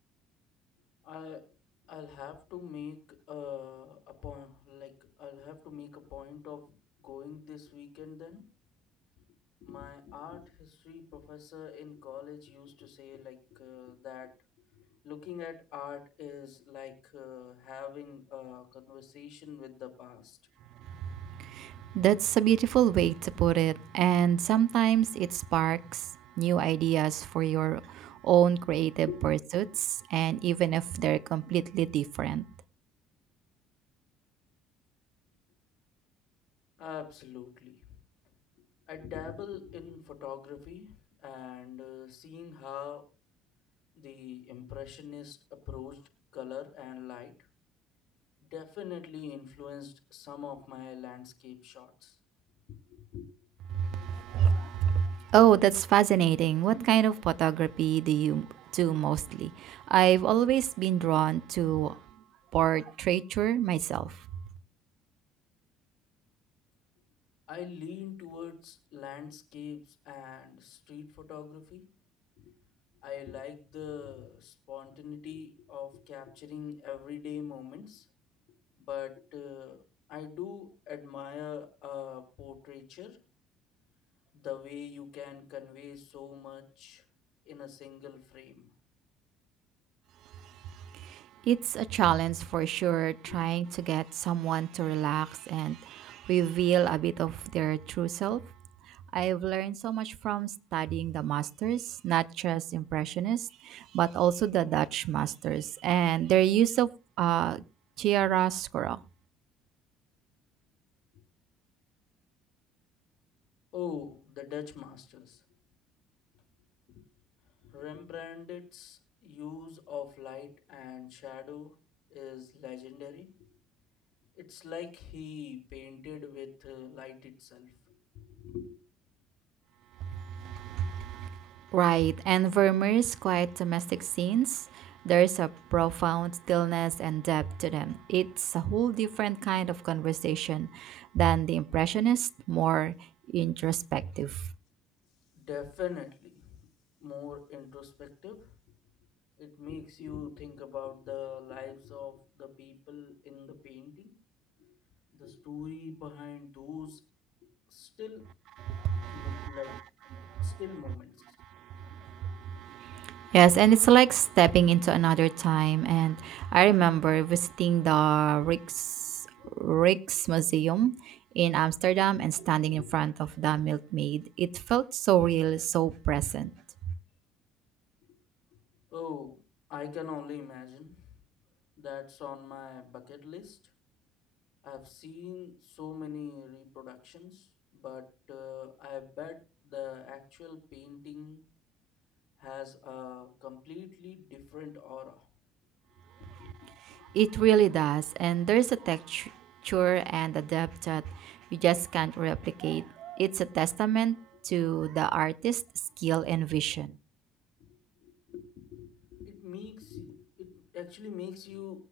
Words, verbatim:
I I'll have to make uh, a point, like I'll have to make a point of going this weekend then. My art history professor in college used to say like uh, that looking at art is like uh, having a conversation with the past. That's a beautiful way to put it, and sometimes it sparks new ideas for your own creative pursuits, and even if they're completely different. Absolutely. I dabble in photography and uh, seeing how the impressionist approached color and light definitely influenced some of my landscape shots. Oh, that's fascinating. What kind of photography do you do mostly? I've always been drawn to portraiture myself. I lean towards landscapes and street photography. I like the spontaneity of capturing everyday moments, but uh, I do admire a portraiture, the way you can convey so much in a single frame. It's a challenge for sure trying to get someone to relax and reveal a bit of their true self. I've learned so much from studying the masters, not just impressionists, but also the Dutch masters and their use of uh, chiaroscuro. Oh, the Dutch masters. Rembrandt's use of light and shadow is legendary. It's like he painted with uh, light itself. Right, and Vermeer's quiet domestic scenes, there's a profound stillness and depth to them. It's a whole different kind of conversation than the Impressionist, more introspective. Definitely more introspective. It makes you think about the lives of the people in the painting, the story behind those still mo- like still moments. Yes, and it's like stepping into another time. And I remember visiting the Rijks, Rijksmuseum in Amsterdam and standing in front of the milkmaid. It felt so real, so present. Oh, I can only imagine. That's on my bucket list. I've seen so many reproductions, but uh, I bet the actual painting has a completely different aura. It really does, and there's a texture and a depth that you just can't replicate. It's a testament to the artist's skill and vision. It makes it actually makes you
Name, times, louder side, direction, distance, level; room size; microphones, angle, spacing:
voice 1, 1.0-1.4 1.9-8.4 9.6-14.3 14.7-20.4 29.1-29.2 36.8-38.0 38.9-43.1 43.9-47.3 48.4-52.2 52.9-53.3 53.7-53.8 67.5-71.8 72.4-72.5 73.0-78.1 78.8-79.8 80.1-83.2 84.3-87.0 87.5-88.7 93.3-93.8 113.7-115.4 117.0-117.1 117.6-121.7 122.1-123.3 124.3-127.7 128.1-128.8 145.3-146.6 147.0-148.5 149.4-154.1 154.6-154.7 155.2-157.0 157.7-158.3 159.1-159.8 160.4-161.2 172.6-173.0 178.9-179.4 179.7-181.0 181.8-183.6 184.6-191.4 192.4-195.3 196.2-197.1 208.0-211.8, left 9 dB, 70° left, 2.8 m, -43 dB
voice 2, 21.0-26.1 26.4-32.4 53.7-58.5 58.7-62.0 62.5-64.2 90.9-98.4 99.1-106.9 107.2-107.6 108.0-109.0 130.1-131.4 131.7-142.9 143.3-144.4 158.6-159.5 160.2-160.6 161.9-169.2 169.6-176.5 196.9-199.3 199.6-204.2 204.4-205.6 206.0-206.9, right 12 dB, 70° right, 0.7 m, -27 dB
21.0 x 8.0 x 2.4 m
supercardioid pair, 85°, 0 cm